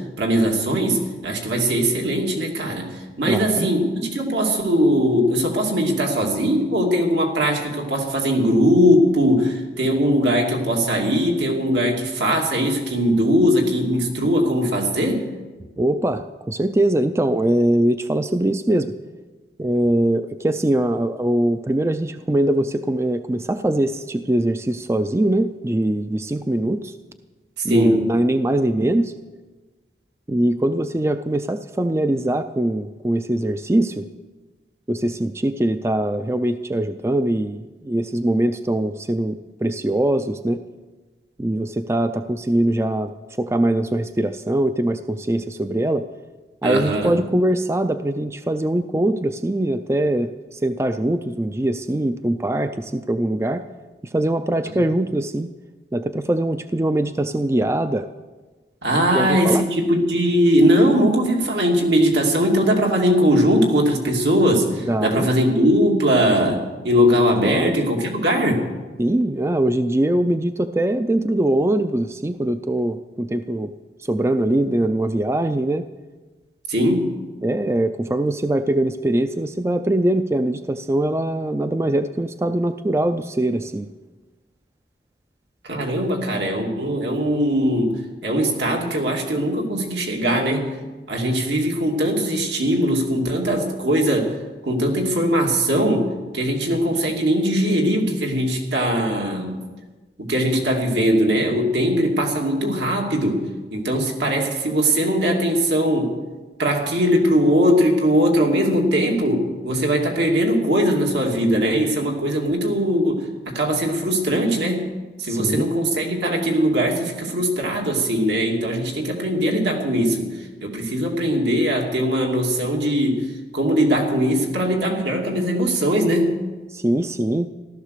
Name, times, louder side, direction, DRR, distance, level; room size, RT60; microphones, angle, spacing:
voice 1, 0.0-15.2 27.6-28.1 46.6-47.1 58.8-68.6 76.7-77.1 85.6-90.7 91.1-94.4 94.6-99.5 100.2-103.4 103.7-106.1 106.6-114.8 115.2-120.3 120.6-123.2 123.5-126.3, equal, 80° right, 0 dB, 2.7 m, -20 dB
voice 2, 3.3-3.7 15.8-18.9 19.6-26.9 27.6-29.1 30.3-34.1 34.9-40.6 41.4-46.0 46.6-53.6 54.0-55.5 55.9-58.1 59.1-59.6 64.9-65.3 67.4-67.7 69.0-73.7 74.0-75.9 77.4-83.9 115.3-115.7 126.7-127.5, right 1 dB, 15° right, 10 dB, 0.4 m, -22 dB
15.0 x 13.0 x 6.6 m, 1.3 s
head